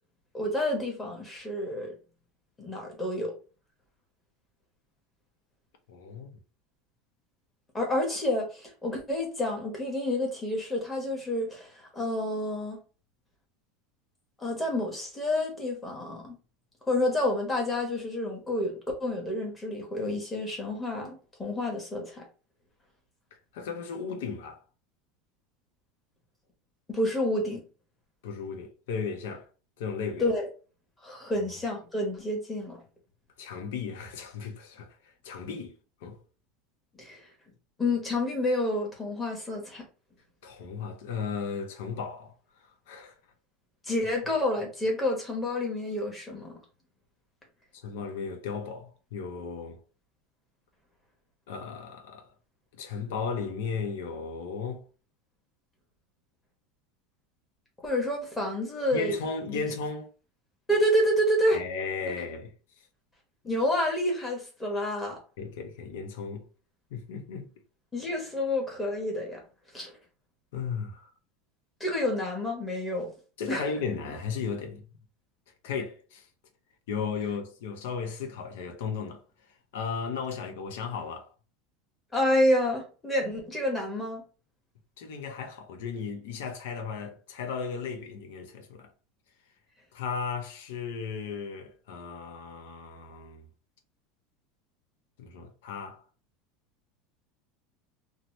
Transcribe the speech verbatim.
我在的地方是哪儿都有，哦，而而且我可以讲，我可以给你一个提示，它就是，嗯呃，在某些地方，或者说在我们大家就是这种共有共有的认知里，会有一些神话童话的色彩，它该不是屋顶吧？不是屋顶，不是屋顶，但有点像这种类别。对，很哦，像，很接近了。墙壁，墙壁不是墙壁，嗯，嗯，墙壁没有童话色彩，童话，呃，城堡，结构了，结构城堡里面有什么？城堡里面有碉堡，有呃，城堡里面有或者说房子烟囱，烟里？囱，对对对对对对对，哎，牛啊，厉害死了！可以可以可以，烟囱，你这个思路可以的呀。嗯，这个有难吗？没有。这个还有点难，还是有点可以，有有有稍微思考一下，有动动脑。呃，那我想一个，我想好了，哎呀，那这个难吗？这个应该还好，我觉得你一下猜的话，猜到一个类别，你应该猜出来。它是，嗯、怎么说呢？它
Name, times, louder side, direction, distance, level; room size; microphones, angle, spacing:
voice 1, 0.3-1.9 2.6-3.3 7.7-12.8 14.4-16.4 16.9-18.7 19.0-22.2 26.9-27.6 30.2-30.5 31.0-32.8 36.9-37.3 37.8-39.8 43.9-46.6 57.8-59.2 59.5-59.7 60.7-61.6 63.4-65.2 67.9-69.4 69.7-69.9 71.8-73.1 73.5-73.7 82.1-84.2, left 1 dB, 10° left, 0.9 m, -29 dB
voice 2, 5.9-6.4 23.5-24.6 28.2-29.5 29.8-30.3 33.4-35.7 36.0-36.2 40.4-42.3 42.9-43.1 47.7-49.8 51.5-52.3 52.8-54.8 58.9-60.1 61.5-62.5 65.4-66.5 66.9-67.5 70.5-71.1 73.4-74.8 75.6-76.3 76.9-79.2 79.7-81.3 85.0-88.9 89.9-93.4 95.2-96.0, left 5 dB, 85° left, 0.6 m, -35 dB
2.7 x 2.1 x 3.0 m
supercardioid pair, 170°, 0 cm